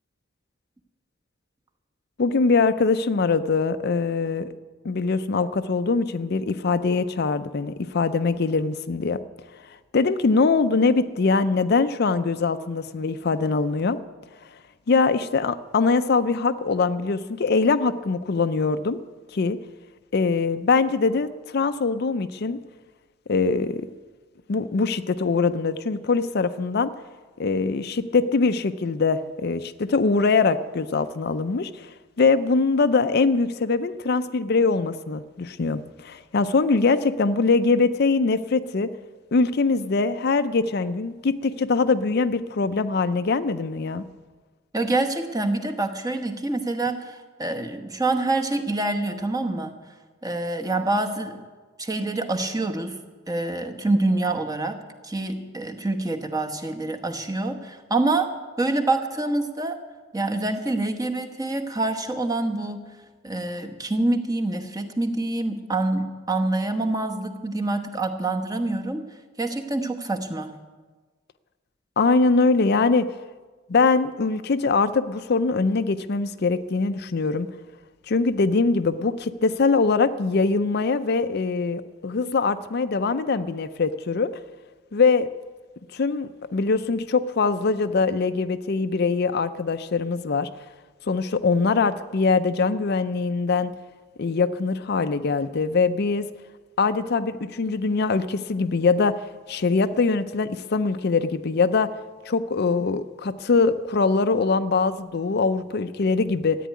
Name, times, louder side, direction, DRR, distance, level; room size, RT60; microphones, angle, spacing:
voice 1, 2.2-4.5 4.8-9.2 9.9-14.0 14.9-19.0 19.3-19.6 20.1-22.6 23.3-23.9 24.5-26.9 27.4-38.9 39.3-44.0 72.0-73.1 73.7-77.5 78.1-84.3 84.9-85.3 85.9-90.5 91.1-93.7 94.2-96.3 96.8-99.2 99.5-101.9 102.3-106.6, left 4 dB, 55° left, 11 dB, 0.5 m, -22 dB
voice 2, 44.7-49.7 50.2-51.4 51.8-53.0 53.3-58.3 58.6-59.8 60.1-62.9 63.2-69.0 69.4-70.5, right 2 dB, 20° right, 5 dB, 1.1 m, -26 dB
14.0 x 9.3 x 9.4 m, 1.4 s
head